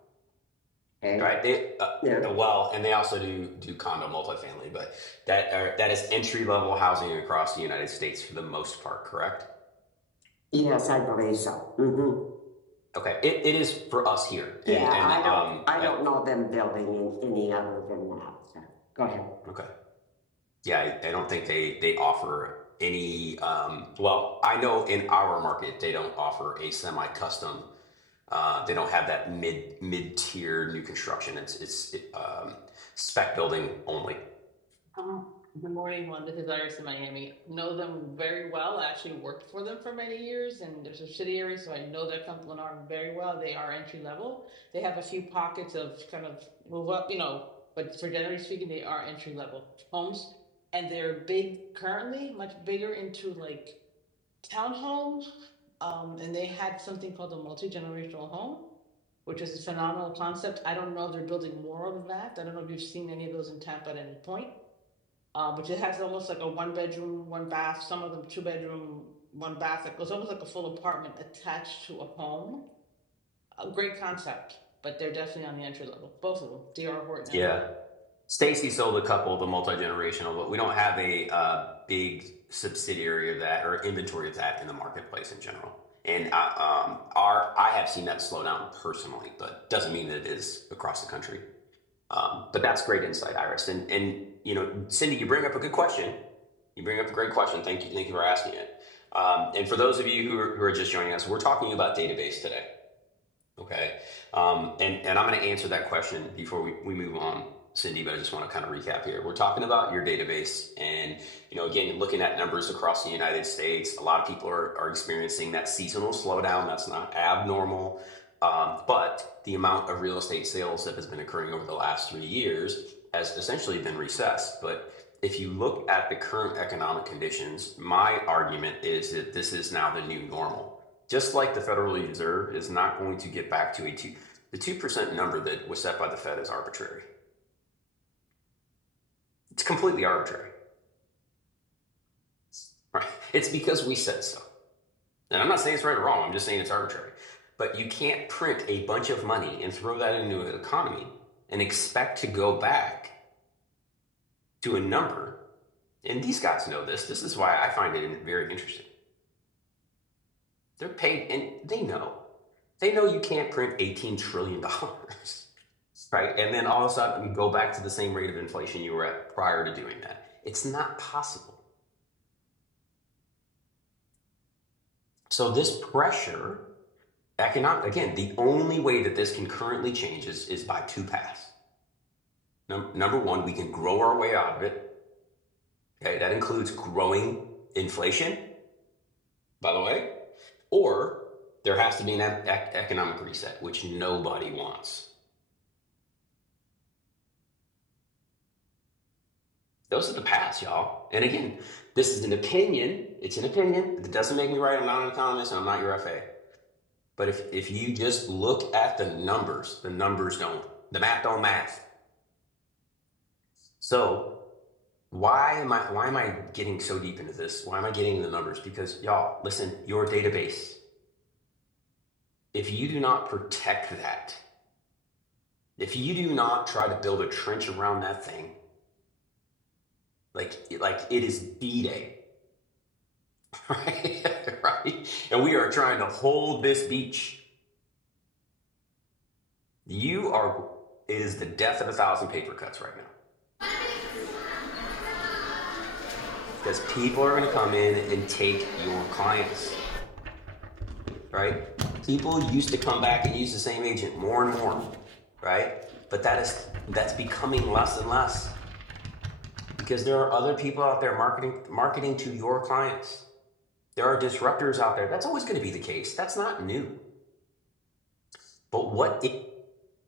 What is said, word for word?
Okay. Right. They, uh, yeah. Well, and they also do do condo multifamily, but that are, that is entry level housing across the United States for the most part, correct? Yes, I believe so. Mm-hmm. Okay, it, it is for us here. And, yeah, and, I don't um, I don't know them building any other than that. So go ahead. Okay. Yeah, I, I don't think they they offer any. Um, well, I know in our market they don't offer a semi-custom. Uh, they don't have that mid mid tier new construction. It's it's it, um, spec building only. Um, good morning, one. This is Iris in Miami. Know them very well. I actually worked for them for many years, and they're subsidiary, so I know their company very well. They are entry level. They have a few pockets of kind of move up, you know, but for generally speaking, they are entry level homes, and they're big currently, much bigger into like townhomes. Um, and they had something called a multi-generational home, which is a phenomenal concept. I don't know if they're building more of that. I don't know if you've seen any of those in Tampa at any point. Uh, but it has almost like a one bedroom, one bath, some of them two bedroom, one bath. It's almost like a full apartment attached to a home. A great concept, but they're definitely on the entry level. Both of them, D R Horton. Yeah. Stacy sold a couple of the multi-generational, but we don't have a uh, big subsidiary of that or inventory of that in the marketplace in general. And I, um, our I have seen that slow down personally, but doesn't mean that it is across the country. Um, but that's great insight, Iris. And and you know, Cindy, you bring up a good question. You bring up a great question. Thank you, thank you for asking it. Um, and for those of you who are, who are just joining us, we're talking about database today. Okay, um, and and I'm going to answer that question before we, we move on, Cindy, but I just want to kind of recap here. We're talking about your database, and you know, again, looking at numbers across the United States, a lot of people are, are experiencing that seasonal slowdown. That's not abnormal, um, but the amount of real estate sales that has been occurring over the last three years has essentially been recessed. But if you look at the current economic conditions, my argument is that this is now the new normal. Just like the Federal Reserve is not going to get back to a two, the two percent number that was set by the Fed is arbitrary. It's completely arbitrary. Right? It's because we said so. And I'm not saying it's right or wrong. I'm just saying it's arbitrary. But you can't print a bunch of money and throw that into an economy and expect to go back to a number. And these guys know this. This is why I find it very interesting. They're paid, and they know. They know you can't print eighteen trillion dollars, right? And then all of a sudden go back to the same rate of inflation you were at prior to doing that. It's not possible. So this pressure, economic, again, the only way that this can currently change is, is by two paths. Num- number one, we can grow our way out of it. Okay, that includes growing inflation, by the way. Or there has to be an e- economic reset, which nobody wants. Those are the paths, y'all. And again, this is an opinion. It's an opinion. It doesn't make me right. I'm not an economist and I'm not your F A. But if, if you just look at the numbers, the numbers don't. The math don't math. So Why am I why am I getting so deep into this? Why am I getting into the numbers? Because y'all, listen, your database, if you do not protect that, if you do not try to build a trench around that thing, like, like it is D-Day, right? right? And we are trying to hold this beach. You are, it is the death of a thousand paper cuts right now. Because people are going to come in and take your clients, right? People used to come back and use the same agent more and more, right? But that is that's becoming less and less because there are other people out there marketing marketing to your clients. There are disruptors out there. That's always going to be the case. That's not new. But what it,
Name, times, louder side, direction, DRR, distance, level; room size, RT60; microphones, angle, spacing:
voice 1, 1.2-1.9 2.2-9.4 12.9-15.9 19.5-19.7 20.6-22.5 22.8-27.6 28.3-34.2 77.3-77.6 78.3-85.7 86.0-91.4 92.1-94.1 94.4-96.1 96.8-102.7 103.7-107.4 107.7-119.1 119.4-122.8 123.1-130.6 131.1-134.3 134.6-137.0 139.6-140.5 142.5-142.7 142.9-144.4 145.3-151.1 151.5-152.9 154.6-155.3 156.0-158.8 160.8-162.1 162.8-165.4 166.0-170.2 170.5-171.4 175.3-176.6 177.4-181.5 182.7-184.7 186.0-187.4 187.7-188.4 189.6-190.0 190.4-191.1 191.6-195.1 199.9-206.2 207.2-210.6 210.9-211.8 213.8-214.2 215.1-220.8 222.5-224.4 225.8-228.5 230.3-232.1 233.6-237.3 239.9-240.6 241.1-243.1 246.6-249.8 251.3-251.5 252.0-254.8 255.4-255.7 256.1-258.5 259.9-263.2 264.0-266.9 268.7-269.3, left 2 dB, 15° left, 3 dB, 0.6 m, -28 dB
voice 2, 10.5-12.1 14.7-15.4 15.7-18.6 19.0-19.2, left 3 dB, 60° left, 4 dB, 1.0 m, -26 dB
voice 3, 35.5-46.3 46.7-47.4 47.8-49.6 49.9-50.3 50.7-53.6 54.5-55.5 55.8-58.6 59.3-64.5 65.3-72.6 73.6-74.6 74.8-77.7, right 2 dB, 25° right, 5 dB, 0.6 m, -35 dB
sound 1, 243.6-250.0, left 4 dB, 85° left, 0.8 m, -34 dB
sound 2, 249.6-253.4 254.1-255.4 255.8-259.9, right 2 dB, 75° right, 0.7 m, -37 dB
7.6 x 3.5 x 5.3 m, 0.93 s
head